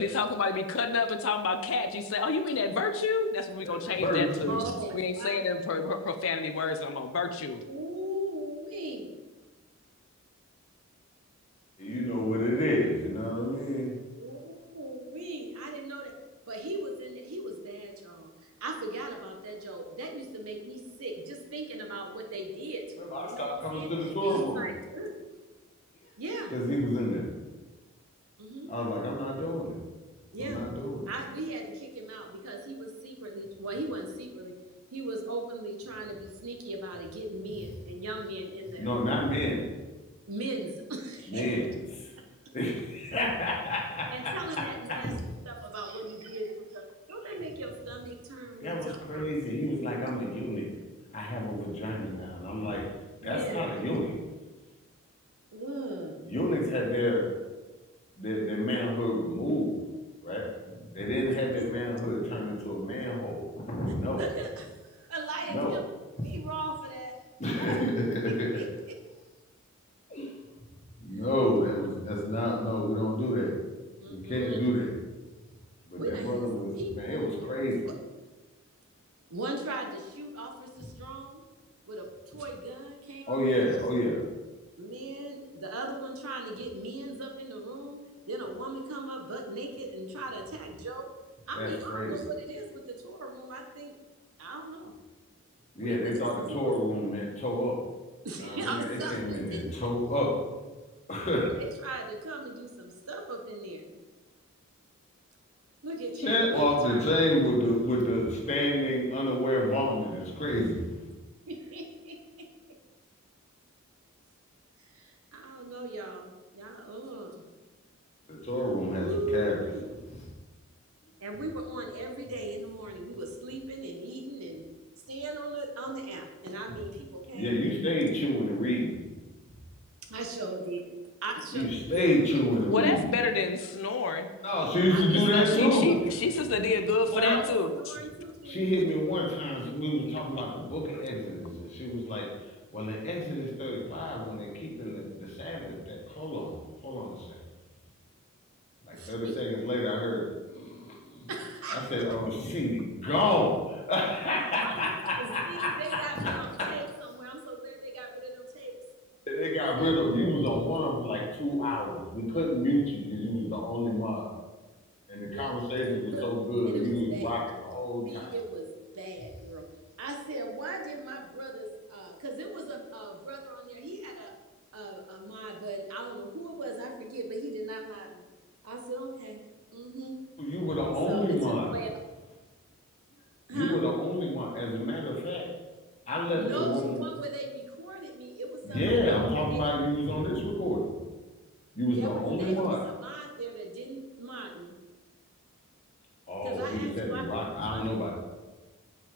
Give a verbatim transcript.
They talk about me cutting up and talking about cats. You say, oh, you mean that virtue? That's what we're going to change that to. We ain't saying them pro pro profanity words no more. Virtue. Ooh-wee. You know what it is, you know what I mean? Ooh-wee. I didn't know that. But he was in it. He was bad, y'all. I forgot about that joke. That used to make me sick just thinking about what they did to him. I stopped coming to the store. Yeah. Because he was in there. Mm-hmm. I was like, I'm not doing it. Yeah, I, we had to kick him out because he was secretly, well, he wasn't secretly, he was openly trying to be sneaky about it, getting men and young men in there. No, not men. Men's. Men's. And telling that nasty stuff about what he did. Don't that make your stomach turn? That was crazy. He was like, I'm a unit. I have a vagina now. I'm like, that's yeah. not a unit. Mm. Units had their, their, their manhood moved. Right? They didn't have their manhood turn into a manhole. No. Elijah, no. Be wrong for that. No, that was, that's not, no, we don't do that. We can't do that. But that brother was, man, it was crazy. One tried to shoot Officer Strong with a toy gun. Came oh, yeah, oh, yeah. Men, the other one trying to get men's up in the room. Then a woman come up butt naked and try to attack Joe. I That's mean, I don't know what it is with the Torah room. I think, I don't know. Yeah, they thought the Torah room meant toe up. Uh, they came in and toe up. They tried to come and do some stuff up in there. Look at you. And off the chain with the, with the standing unaware vomit is crazy. I don't know, y'all. The Torah room had some characters. And we were on every day in the morning. We were sleeping and eating and staying on the on the app. And I mean, people came. Yeah, you stayed chewing and reading. I sure did. I sure You stayed chewing and Well, reading. That's better than snoring. No, she used to do that too. She, she, she sister did good for that too. She hit me one time. We were talking about the book of Exodus. And she was like, well, in Exodus thirty-five, when they're keeping the, the Sabbath, that, hold on, hold on a second. Like thirty seconds later, I heard, I said, oh, she gone. See, they got rid of tapes somewhere. I'm so glad they got rid of them tapes. They got rid of, you was on one of them for like two hours. We couldn't mute you because you was the only one. And the conversation was so good, you was, was rocking the whole time. It was bad, girl. I said, why did my brothers, because uh, it was a, a brother on there, he had a, a, a mod, but I don't know who it was, I forget, but he did not mod. I said, okay. Mm-hmm. You were the only so one. You huh? were the only one. As a matter of fact, I left no, the room. No, where they recorded me, it was something. Yeah, I'm talking about you was on this recording. You was there the was, only there one. There was a mod there that didn't mod me. Oh, you said rock. I don't know about it.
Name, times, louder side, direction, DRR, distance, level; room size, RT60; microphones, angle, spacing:
voice 1, 0.0-4.6 4.9-7.6 132.7-134.3 135.1-137.7, left 4 dB, 65° left, 8 dB, 0.5 m, -28 dB
voice 2, 3.6-4.6 11.8-13.9 23.1-24.6 26.5-27.3 28.7-29.8 30.4-31.1 38.8-39.6 41.3-41.6 42.5-44.3 48.6-50.7 51.1-52.9 53.2-54.1 56.2-57.2 58.2-59.8 60.2-64.2 65.5-65.8 67.4-68.5 70.1-70.3 71.0-73.5 74.1-74.9 75.9-77.8 83.3-84.2 91.6-92.2 95.7-97.8 98.4-100.3 101.1-101.5 106.2-110.9 118.3-119.6 127.3-128.9 131.5-133.1 134.4-135.9 137.1-137.4 138.4-142.3 142.7-146.5 146.8-147.3 148.9-150.2 150.5-151.3 151.7-153.6 153.9-155.7 159.3-164.3 165.1-168.3 180.4-181.7 183.5-185.5 186.1-187.0 188.6-190.9 191.7-192.8 196.3-198.1, left 1 dB, 30° left, -2 dB, 1.6 m, -29 dB
voice 3, 4.5-5.4 7.6-9.1 14.2-16.1 16.5-25.4 26.2-26.5 28.4-28.7 30.3-30.6 31.1-34.5 34.9-38.9 40.3-41.5 44.1-45.1 45.4-46.8 47.1-49.3 50.0-50.1 53.2-53.6 55.5-56.2 61.6-61.7 64.2-65.8 66.2-67.1 67.4-67.8 68.5-69.0 71.1-71.2 71.6-71.7 74.0-74.6 76.0-76.5 76.8-77.9 79.3-81.4 81.8-83.8 84.8-88.0 88.3-91.1 91.5-93.9 94.4-94.9 95.8-96.5 98.2-99.7 101.4-103.9 105.8-107.2 111.5-112.2 114.8-117.4 119.0-119.9 121.2-124.6 125.1-127.7 130.1-130.8 131.2-131.6 131.9-132.1 134.9-135.5 135.9-136.0 137.2-138.7 148.9-149.4 151.3-151.8 154.6-154.9 155.2-158.7 159.6-160.5 165.3-165.6 165.8-166.3 166.6-167.4 168.0-168.7 168.9-169.6 170.0-174.3 174.7-178.2 178.6-179.4 179.7-180.2 181.0-181.9 183.5-183.8 186.4-189.2 189.5-189.6 191.9-194.8 196.4-197.2 197.7-197.8, right 2 dB, 80° right, 3 dB, 1.1 m, -38 dB
7.5 x 5.8 x 4.9 m, 1.2 s
head